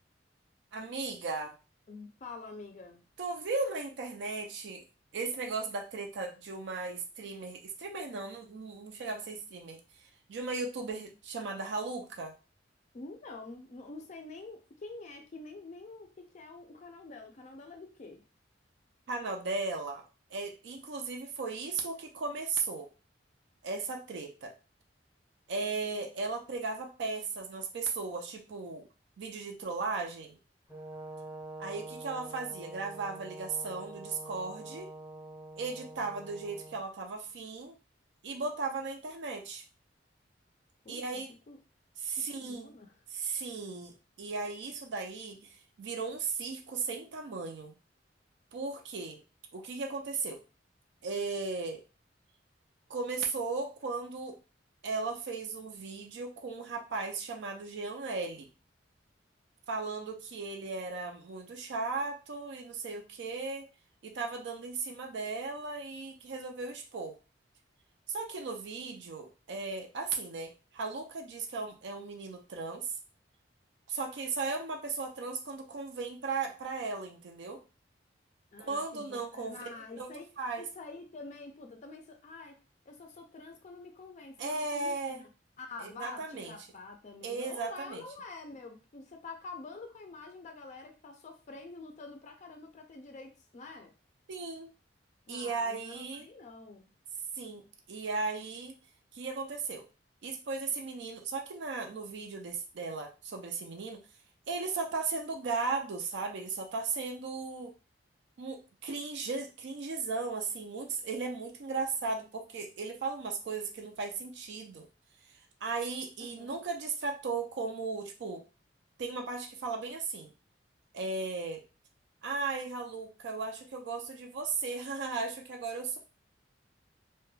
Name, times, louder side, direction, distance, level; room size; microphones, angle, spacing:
voice 1, 0.7-1.5 3.2-4.8 5.1-12.3 19.1-20.0 20.3-22.9 23.6-24.5 25.5-28.8 29.2-30.4 31.6-34.9 35.6-37.7 38.2-39.6 40.9-41.3 42.0-42.7 43.1-47.8 48.5-49.2 49.5-50.4 51.0-51.8 52.9-54.4 54.8-58.5 59.7-63.6 64.0-67.2 68.1-72.9 73.9-77.6 78.6-79.7 80.0-80.1 80.4-80.6 84.4-85.2 85.8-86.6 87.2-88.0 94.3-94.7 95.3-96.3 97.4-98.8 99.1-99.8 100.2-104.0 104.5-107.7 108.4-114.8 115.6-118.4 119.0-120.3 120.9-121.6 122.2-126.0, right 4 dB, 70° right, 0.4 m, -36 dB
voice 2, 1.9-3.0 12.9-18.2 40.8-41.0 41.5-41.6 42.2-43.0 78.5-80.3 80.6-82.6 82.9-85.3 85.6-93.9 95.3-96.9 116.2-116.6, left 3 dB, 40° left, 0.4 m, -47 dB
Brass instrument, 30.7-36.8, right 2 dB, 5° right, 0.6 m, -46 dB
2.2 x 2.1 x 3.1 m
head